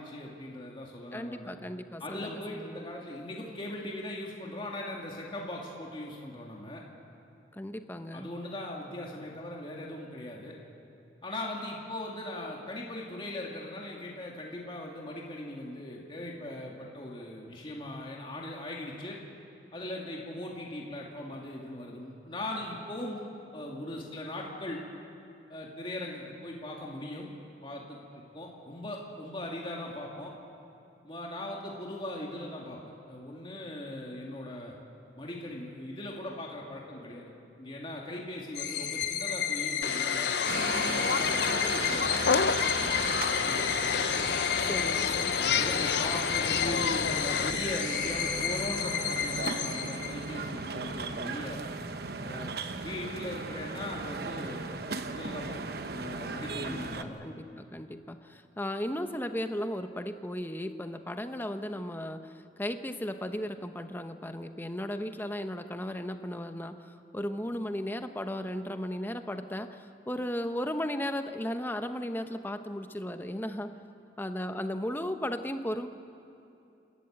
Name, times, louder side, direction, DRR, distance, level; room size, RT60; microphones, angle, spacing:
voice 1, 0.0-1.5 2.0-6.8 8.1-10.6 11.2-19.2 19.7-23.2 23.5-24.8 25.5-27.3 27.6-28.0 28.3-30.3 31.0-34.7 35.2-37.3 37.6-40.3 40.9-43.9 45.4-51.6 52.2-52.6 52.8-55.6 55.9-57.2, left 1 dB, 30° left, -2 dB, 2.3 m, -39 dB
voice 2, 1.1-2.8 7.5-8.3 44.7-45.5 56.6-62.3 62.6-73.7 74.2-75.9, left 1 dB, 10° left, 8 dB, 0.9 m, -36 dB
sound 1, 38.5-50.5, left 8 dB, 80° left, 2.6 m, -32 dB
washington naturalhistory fart, 39.8-47.5, left 6 dB, 65° left, 0.6 m, -30 dB
sound 2, 40.5-57.0, right 3 dB, 60° right, 1.0 m, -37 dB
29.5 x 14.0 x 8.8 m, 2.7 s
head